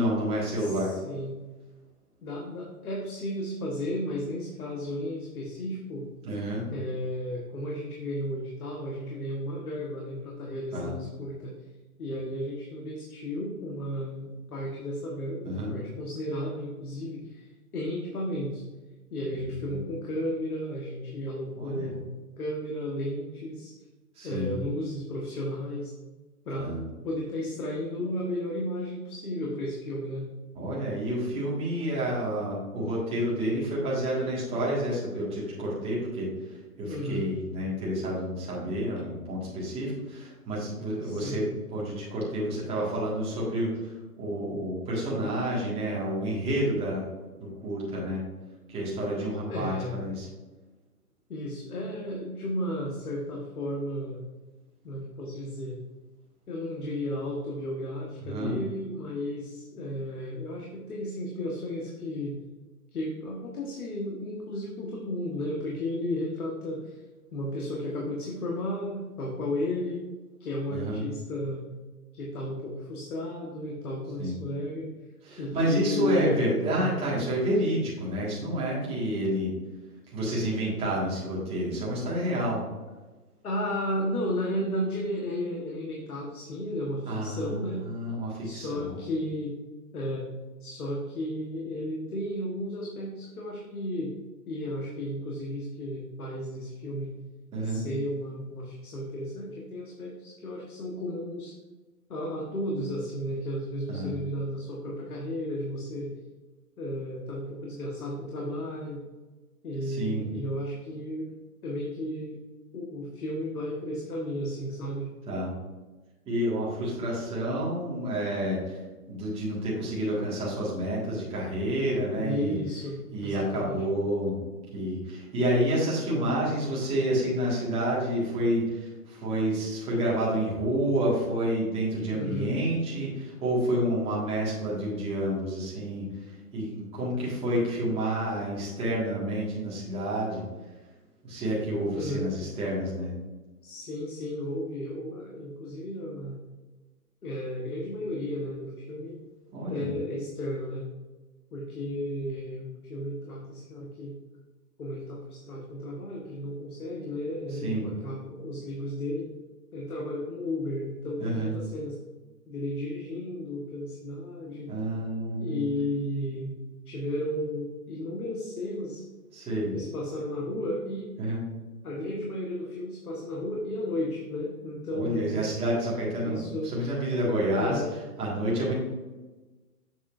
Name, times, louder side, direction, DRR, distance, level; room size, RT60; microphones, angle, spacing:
voice 1, 0.0-0.9 6.2-6.7 10.7-10.9 15.5-15.7 19.7-19.9 21.6-21.9 24.2-24.6 26.6-26.8 30.6-41.4 41.7-47.0 47.4-48.2 48.7-50.3 58.3-58.6 70.7-71.0 74.2-74.4 75.2-79.5 80.1-82.6 87.1-89.0 97.5-97.9 103.9-104.1 109.9-110.2 115.3-115.5 116.3-118.6 119.1-122.6 123.1-124.4 124.7-140.4 141.2-143.1 149.5-149.9 157.6-157.9 161.2-161.5 164.7-165.7 169.3-169.7 171.2-171.4 174.9-177.8 178.2-178.8, right 1 dB, 10° right, -6 dB, 1.8 m, -29 dB
voice 2, 0.6-1.4 2.2-6.1 6.7-11.6 12.0-17.5 17.7-18.6 19.1-22.0 22.4-23.7 24.2-25.9 26.4-26.8 27.0-30.3 36.9-37.3 41.0-41.4 49.5-50.0 51.3-54.2 54.8-55.8 56.5-62.4 62.9-67.0 67.3-70.0 70.4-71.7 72.1-74.9 75.4-76.5 76.7-77.0 83.4-87.9 88.4-89.6 89.9-90.3 90.6-94.1 94.5-97.1 97.6-101.5 102.1-106.1 106.8-109.0 109.6-111.3 111.6-112.4 112.7-115.1 122.1-123.8 132.1-132.6 141.9-142.3 143.6-146.4 147.2-149.2 149.7-150.9 151.5-154.2 154.8-159.3 159.7-162.0 162.5-164.7 165.4-166.5 166.9-169.0 169.7-171.1 171.8-175.4 176.2-176.7 177.5-177.9, left 1 dB, 65° left, -2 dB, 1.5 m, -33 dB
7.3 x 6.4 x 2.6 m, 1.2 s
hypercardioid pair, 145°, 47 cm